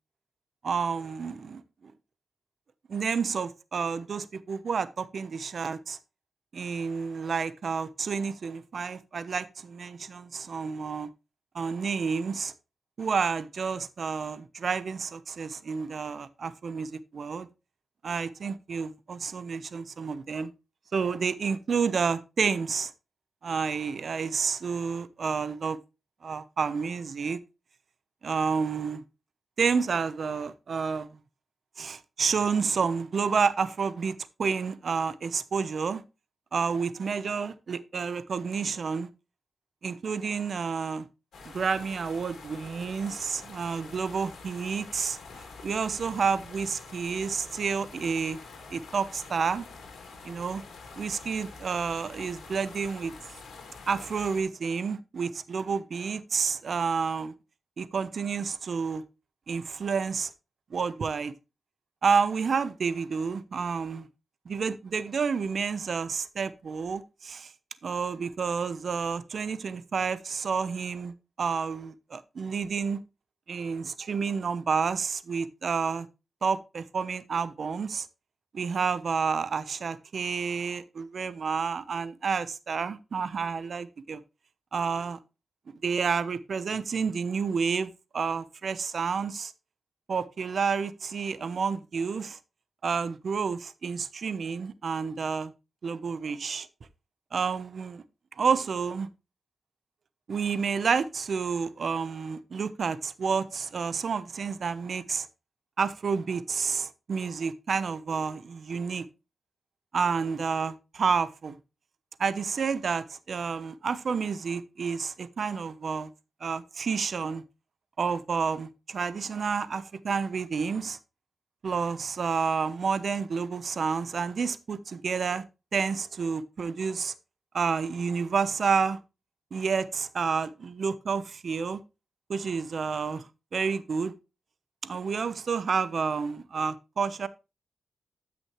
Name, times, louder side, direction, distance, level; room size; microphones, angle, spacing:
voice 1, 0.6-1.9 2.9-6.0 6.5-11.1 11.5-12.5 13.0-17.5 18.0-20.5 20.9-22.9 23.4-25.8 26.2-27.4 28.2-29.0 29.6-31.1 31.8-36.0 36.5-39.1 39.8-41.1 41.4-45.2 45.6-48.4 48.7-49.7 50.2-50.6 51.0-53.1 53.9-57.3 57.8-59.0 59.5-60.3 60.7-61.3 62.0-64.1 64.5-67.5 67.8-73.0 73.5-76.1 76.4-78.1 78.5-84.2 84.7-85.2 85.8-89.5 90.1-92.4 92.8-95.5 95.8-96.7 97.3-98.0 98.4-99.1 100.3-105.3 105.8-109.0 109.9-111.6 112.2-116.1 116.4-117.4 118.0-121.0 121.6-125.4 125.7-127.1 127.5-129.0 129.5-131.8 132.3-134.1 134.8-137.3, right 5 dB, 60° right, 0.8 m, -30 dB
sound 1, 41.3-54.4, left 4 dB, 85° left, 2.8 m, -47 dB
13.0 x 6.2 x 3.1 m
cardioid pair, 70°, 0 cm